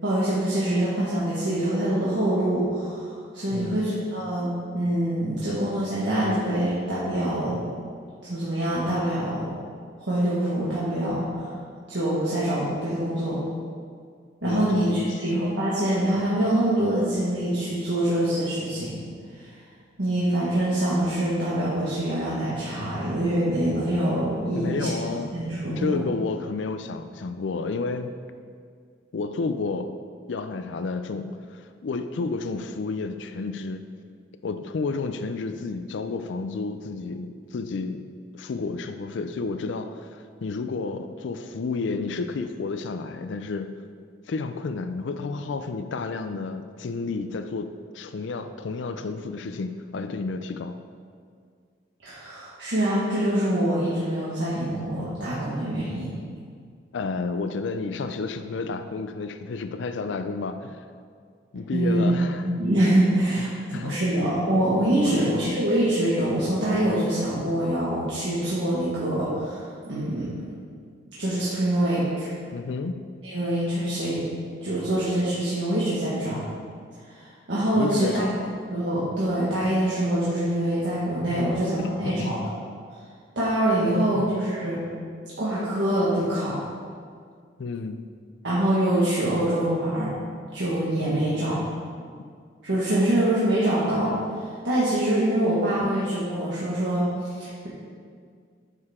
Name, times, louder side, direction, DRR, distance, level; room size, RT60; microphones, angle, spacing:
voice 1, 0.0-7.6 8.3-9.5 10.0-11.5 11.9-13.4 14.4-18.9 19.4-19.5 20.0-26.0 52.0-56.1 61.7-63.5 63.7-70.5 71.2-72.3 73.2-74.2 74.6-76.4 77.1-78.2 78.7-82.4 83.3-84.8 85.4-86.6 88.4-90.1 90.5-91.6 92.6-94.1 94.4-97.7, right 1 dB, 80° right, -9 dB, 1.6 m, -25 dB
voice 2, 3.5-3.9 14.4-15.3 24.5-25.4 25.8-28.2 29.1-30.0 30.3-33.9 34.4-38.1 38.3-43.8 44.3-50.8 56.9-60.8 61.5-62.5 63.5-64.0 65.0-65.3 72.5-73.1 77.8-78.5 81.3-82.4 83.8-84.4 87.6-88.1 95.8-95.9, left 4 dB, 85° left, 9 dB, 0.4 m, -31 dB
9.0 x 6.5 x 3.7 m, 2.1 s
head